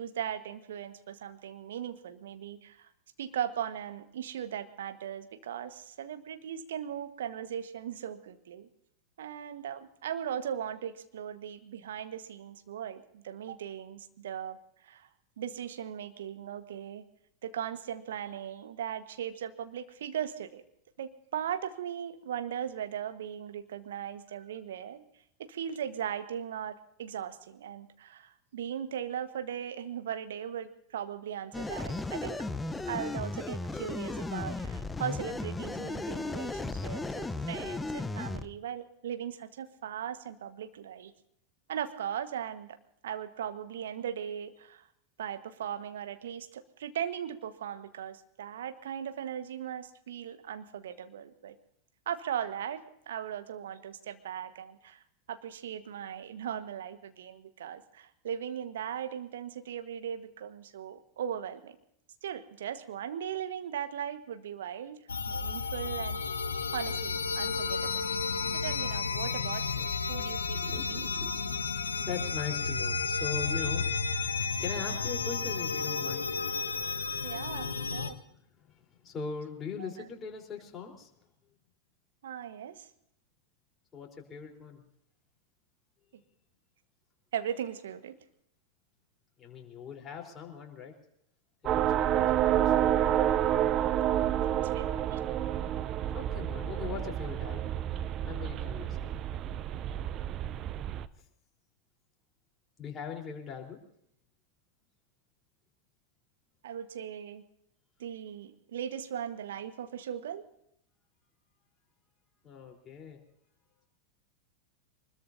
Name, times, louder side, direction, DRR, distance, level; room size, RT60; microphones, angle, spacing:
voice 1, 0.0-2.9 3.2-8.7 9.2-14.6 14.8-15.1 15.4-17.0 17.4-20.6 21.0-25.0 25.4-32.4 32.9-41.1 41.7-42.8 43.0-44.8 45.2-51.5 52.1-55.0 55.3-61.8 62.2-65.0 65.3-66.2 66.7-68.0 68.5-71.1 77.2-78.2 79.8-79.9 82.2-82.9 87.3-88.2 92.1-92.4 94.1-95.2 106.6-107.4 108.0-110.4, right 9 dB, 65° right, 10 dB, 1.4 m, -38 dB
sound 1, 31.5-38.5, left 3 dB, 10° left, 0.8 m, -35 dB
sound 2, 65.1-78.1, left 5 dB, 80° left, 1.0 m, -32 dB
voice 2, 70.5-74.3 74.6-76.4 76.9-77.0 78.3-81.1 83.9-84.8 89.4-90.9 91.6-93.0 96.1-97.7 98.3-99.1 102.8-103.8 112.4-113.2, left 6 dB, 25° left, 0 dB, 3.9 m, -41 dB
sound 3, 91.7-101.1, right 11 dB, 35° right, 0.6 m, -29 dB
23.5 x 21.0 x 2.7 m, 0.76 s
figure-of-eight pair, 90°, 0 cm